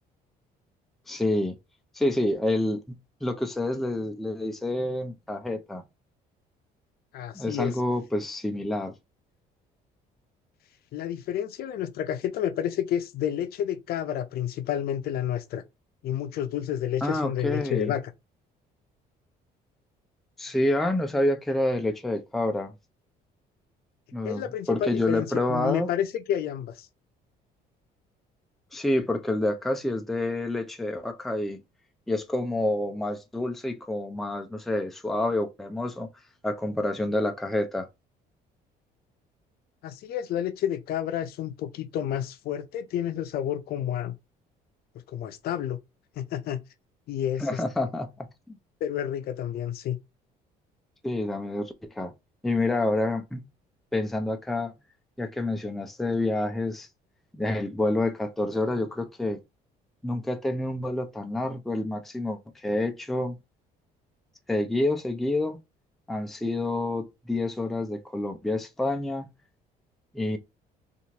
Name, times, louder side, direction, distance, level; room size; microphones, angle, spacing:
voice 1, 1.1-1.6 1.9-5.8 7.3-8.9 17.0-17.9 20.4-22.7 24.1-24.4 24.7-25.9 28.7-31.6 32.1-36.1 36.4-37.9 47.4-48.6 51.0-52.1 52.4-53.5 53.9-54.7 55.2-56.9 57.3-59.4 60.0-63.4 64.5-65.6 66.1-69.3 70.1-70.4, left 1 dB, ahead, 0.4 m, -28 dB
voice 2, 7.1-7.7 10.9-15.6 16.0-18.0 24.2-26.9 39.8-44.1 45.1-45.8 46.2-46.6 47.1-47.6 48.8-50.0, left 10 dB, 65° left, 0.5 m, -30 dB
3.0 x 2.5 x 2.8 m
cardioid pair, 110°, 17 cm